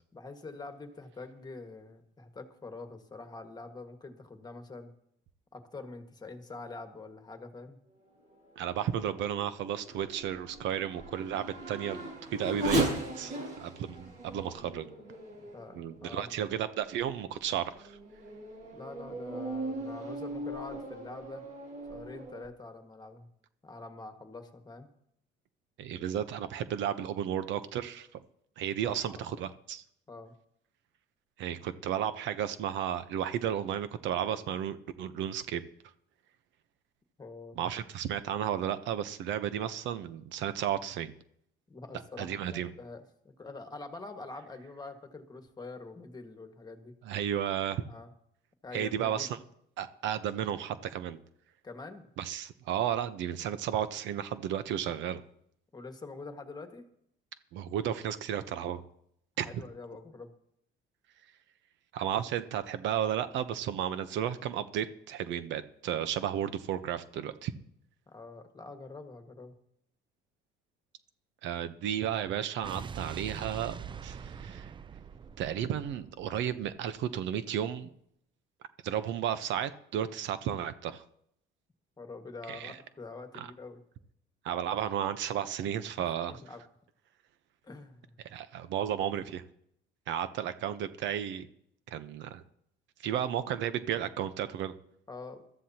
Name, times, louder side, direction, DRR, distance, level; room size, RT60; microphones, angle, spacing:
voice 1, 0.1-4.9 5.5-7.8 15.4-16.5 18.7-21.5 21.9-23.3 23.6-24.9 28.8-29.2 30.1-30.3 37.2-37.6 41.7-46.9 47.9-48.1 48.6-49.3 51.6-52.1 55.7-56.9 59.4-60.3 68.1-69.5 82.0-83.8 86.0-86.1 86.4-86.6 87.6-88.2 95.1-95.4, left 3 dB, 20° left, 6 dB, 1.7 m, -45 dB
Race car auto racing / Accelerating revving vroom, 8.4-16.4 17.0-17.1 17.7-22.5, right 1 dB, 45° right, 7.7 m, -38 dB
voice 2, 8.6-12.9 13.2-14.9 15.7-18.0 25.8-28.2 28.6-29.8 31.4-35.6 37.6-41.1 42.2-42.7 47.0-47.8 48.7-49.4 49.8-51.2 52.2-55.2 57.5-58.8 59.4-59.6 61.9-67.5 71.4-74.7 75.4-77.9 78.8-81.0 82.5-82.8 83.3-83.5 84.4-86.3 88.3-89.4 90.1-91.5 91.9-92.4 93.0-94.7, right 10 dB, 65° right, 12 dB, 0.9 m, -33 dB
Explosion, 72.6-77.0, right 7 dB, 25° right, 0.4 m, -43 dB
21.5 x 13.5 x 2.9 m, 0.72 s
cardioid pair, 105°, 20 cm